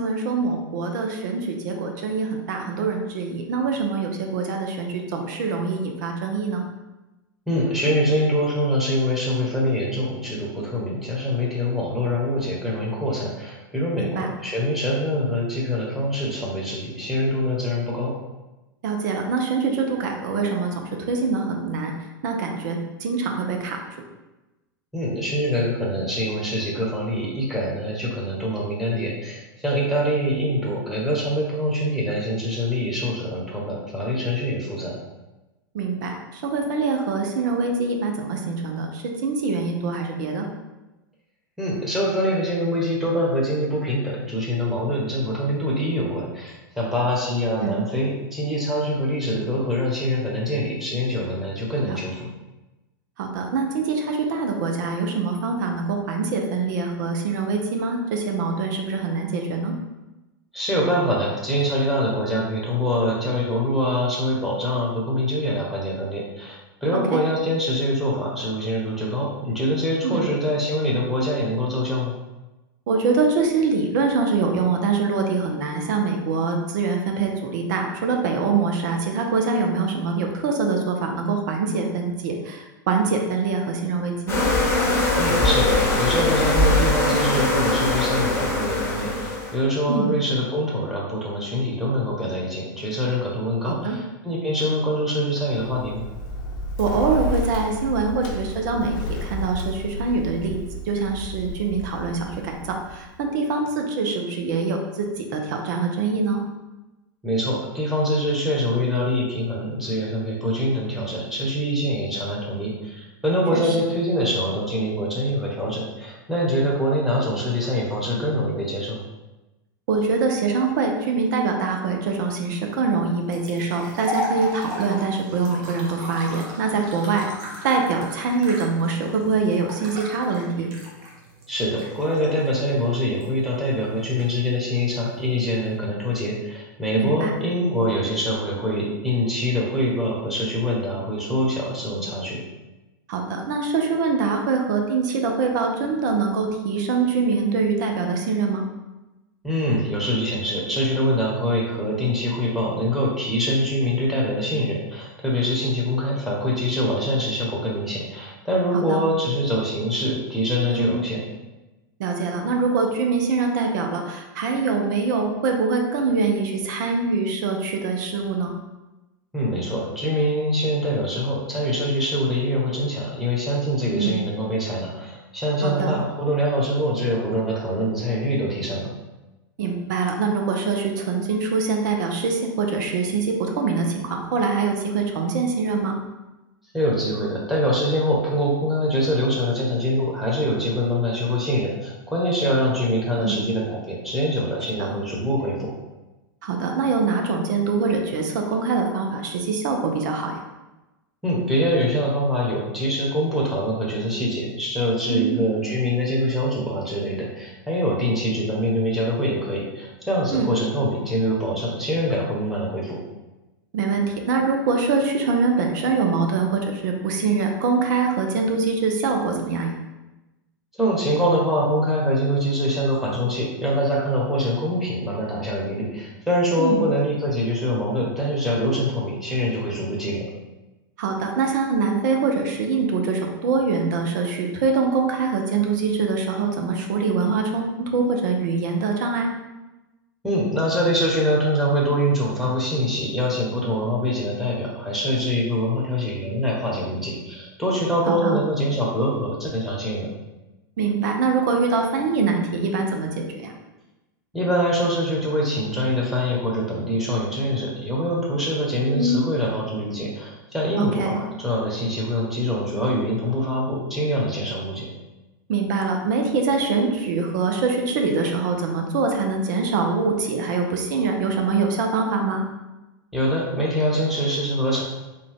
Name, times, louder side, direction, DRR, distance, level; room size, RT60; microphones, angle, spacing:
voice 1, 0.0-6.6 14.0-14.3 18.8-21.9 22.2-23.8 35.7-40.5 47.6-47.8 51.9-52.0 53.2-59.7 66.9-67.2 70.0-70.3 72.9-84.4 89.9-90.1 93.6-94.0 96.8-100.6 100.9-106.4 113.5-113.8 119.9-127.3 127.6-130.7 137.0-137.3 143.1-148.6 158.7-159.0 160.7-161.0 162.0-168.5 173.9-174.3 175.6-176.0 179.6-186.0 193.2-193.5 194.8-195.0 196.4-200.4 205.1-205.4 210.3-210.5 213.7-219.7 226.6-226.8 231.0-239.3 248.1-248.4 250.8-253.5 258.9-259.2 260.8-261.2 265.5-272.4, right 4 dB, 60° right, 3 dB, 0.6 m, -24 dB
voice 2, 7.5-18.1 24.9-35.0 41.6-52.3 60.5-72.1 85.2-96.0 107.2-119.0 131.5-142.4 149.4-161.2 169.3-178.9 186.7-195.8 201.2-213.0 220.8-230.3 240.2-250.1 254.3-264.9 273.1-274.8, equal, ahead, -5 dB, 1.1 m, -24 dB
sound 1, 84.3-89.5, left 2 dB, 20° left, 0.9 m, -21 dB
Bird, 95.5-103.3, left 1 dB, 60° left, 0.9 m, -32 dB
sound 2, 122.4-135.8, left 1 dB, 40° right, 1.0 m, -37 dB
3.5 x 2.3 x 3.4 m, 1.0 s
hypercardioid pair, 95°, 11 cm